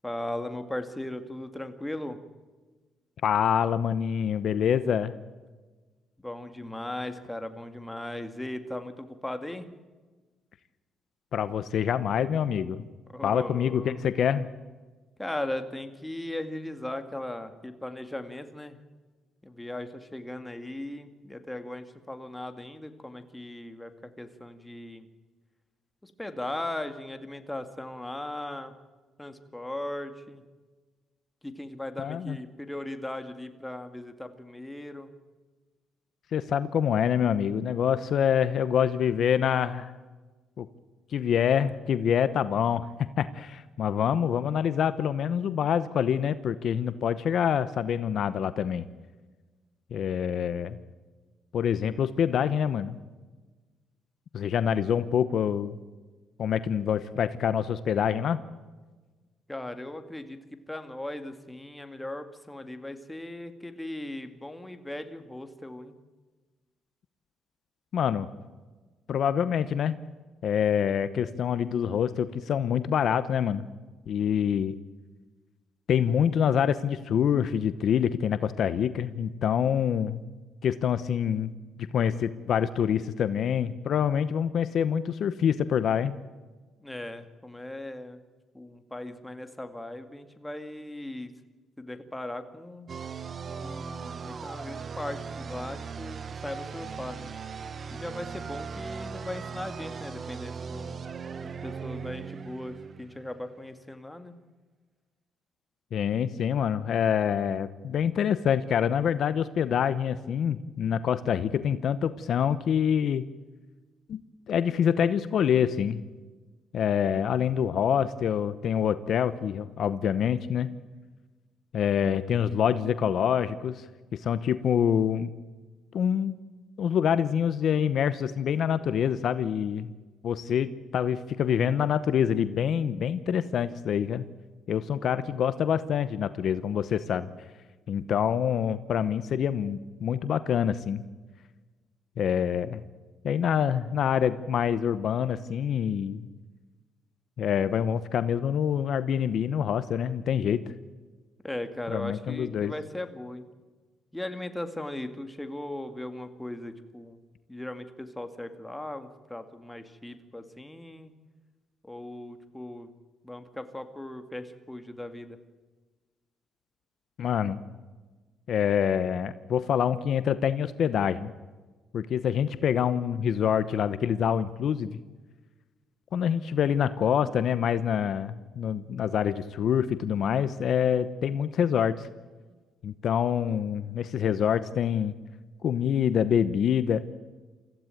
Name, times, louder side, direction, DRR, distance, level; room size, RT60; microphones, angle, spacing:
voice 1, 0.0-2.2 6.2-9.7 13.1-14.0 15.2-18.8 19.4-25.1 26.0-28.7 29.2-30.4 31.4-35.1 59.5-65.9 86.8-88.2 88.5-91.3 91.8-92.9 93.5-97.3 97.9-101.1 101.4-104.3 151.4-153.5 154.1-157.2 157.5-161.1 161.8-162.9 163.2-165.4, left 1 dB, 10° left, 8 dB, 2.1 m, -38 dB
voice 2, 3.2-5.2 11.3-12.8 13.2-14.5 32.0-32.4 36.3-39.9 40.6-40.7 41.1-48.9 49.9-50.8 51.5-53.0 54.3-55.8 56.4-58.4 67.9-68.3 69.1-70.0 70.4-73.6 74.1-74.8 75.9-80.2 80.6-81.5 81.8-86.2 105.9-113.3 114.1-114.2 114.5-116.0 116.7-120.7 121.7-123.8 124.1-125.3 125.9-126.3 126.8-129.9 130.2-134.2 134.7-137.3 137.9-141.0 142.2-142.8 143.2-146.3 147.4-150.6 151.9-152.7 167.2-167.6 168.5-171.3 171.9-175.0 176.1-182.1 182.8-185.1 185.6-187.0, left 8 dB, 65° left, 14 dB, 0.9 m, -26 dB
sound 1, 92.9-103.5, right 5 dB, 45° right, 1.1 m, -38 dB
25.5 x 15.5 x 9.1 m, 1.3 s
cardioid pair, 90°, 0 cm